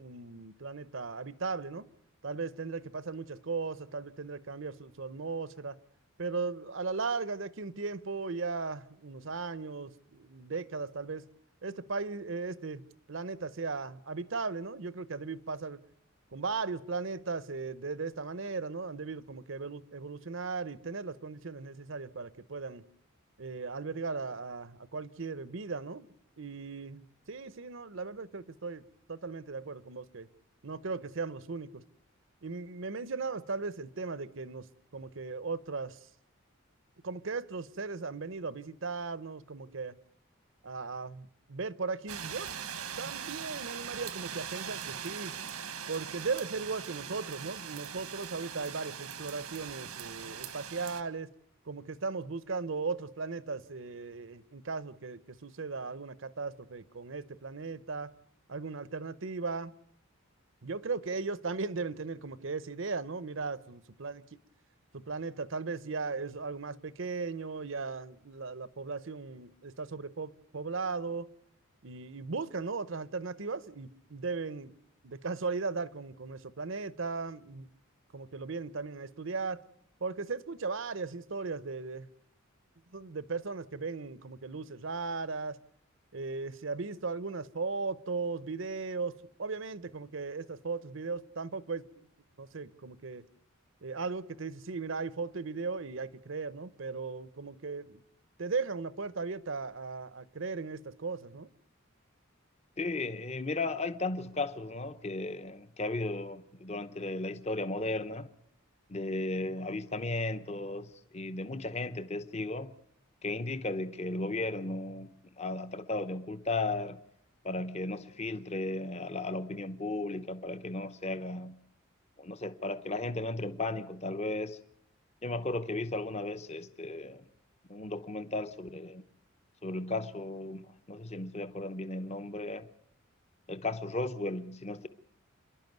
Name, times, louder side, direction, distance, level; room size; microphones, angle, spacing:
voice 1, 0.0-1.9 2.2-5.8 6.2-11.3 11.6-12.8 13.1-15.8 16.3-22.8 23.4-26.1 26.4-28.8 29.1-30.3 30.6-31.8 32.4-36.1 37.0-40.0 40.6-42.5 43.0-45.3 45.9-51.3 51.7-58.1 58.5-59.7 60.6-64.2 64.9-71.3 71.8-74.7 75.0-77.7 78.1-79.6 80.0-82.1 82.9-85.6 86.1-92.1 92.4-93.3 93.8-98.0 98.4-101.5, right 4 dB, 60° right, 0.8 m, -37 dB
sound 1, 42.1-51.0, right 8 dB, 90° right, 1.6 m, -41 dB
voice 2, 102.8-108.3 108.9-110.9 111.1-112.7 113.2-117.0 117.4-121.6 122.2-124.6 125.2-127.3 127.7-129.0 129.6-132.7 133.5-134.9, left 2 dB, 30° left, 0.8 m, -35 dB
28.0 x 11.5 x 9.4 m
head